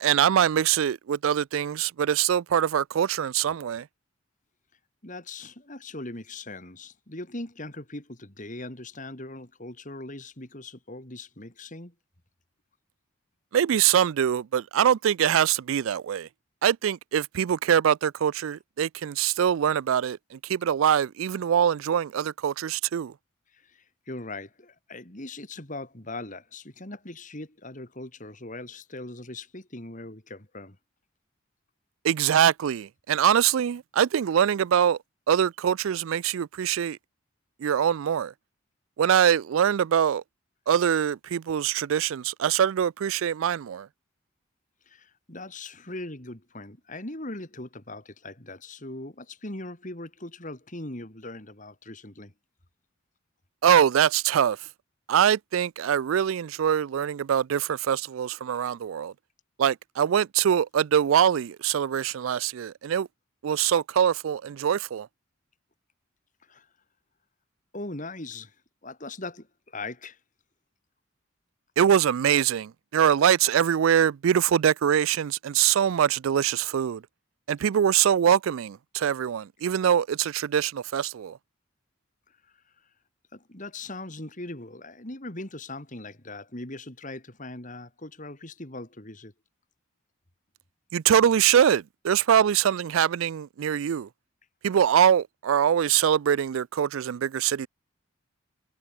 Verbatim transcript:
and I might mix it with other things, but it's still part of our culture in some way. That actually makes sense. Do you think younger people today understand their own culture less because of all this mixing? Maybe some do, but I don't think it has to be that way. I think if people care about their culture, they can still learn about it and keep it alive even while enjoying other cultures too. You're right. I guess it's about balance. We can appreciate other cultures while still respecting where we come from. Exactly. And honestly, I think learning about other cultures makes you appreciate your own more. When I learned about other people's traditions, I started to appreciate mine more. That's really good point. I never really thought about it like that. So, what's been your favorite cultural thing you've learned about recently? Oh, that's tough. I think I really enjoy learning about different festivals from around the world. Like, I went to a Diwali celebration last year, and it was so colorful and joyful. Oh, nice. What was that like? It was amazing. There were lights everywhere, beautiful decorations, and so much delicious food. And people were so welcoming to everyone, even though it's a traditional festival. That, that sounds incredible. I've never been to something like that. Maybe I should try to find a cultural festival to visit. You totally should. There's probably something happening near you. People all are always celebrating their cultures in bigger cities.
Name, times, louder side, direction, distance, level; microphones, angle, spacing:
voice 1, 0.0-3.8 13.5-16.3 16.6-23.1 32.0-35.0 35.3-37.0 37.6-38.3 39.0-40.2 40.7-43.9 53.6-54.6 55.1-59.1 59.6-63.1 63.4-65.1 71.8-77.0 77.5-81.4 90.9-94.1 94.6-97.7, right 9 dB, 80° right, 0.4 m, -23 dB
voice 2, 5.0-11.9 23.5-30.8 44.9-52.3 66.5-66.7 67.7-68.5 68.8-70.2 83.3-89.3, left 2 dB, 40° left, 3.2 m, -40 dB
head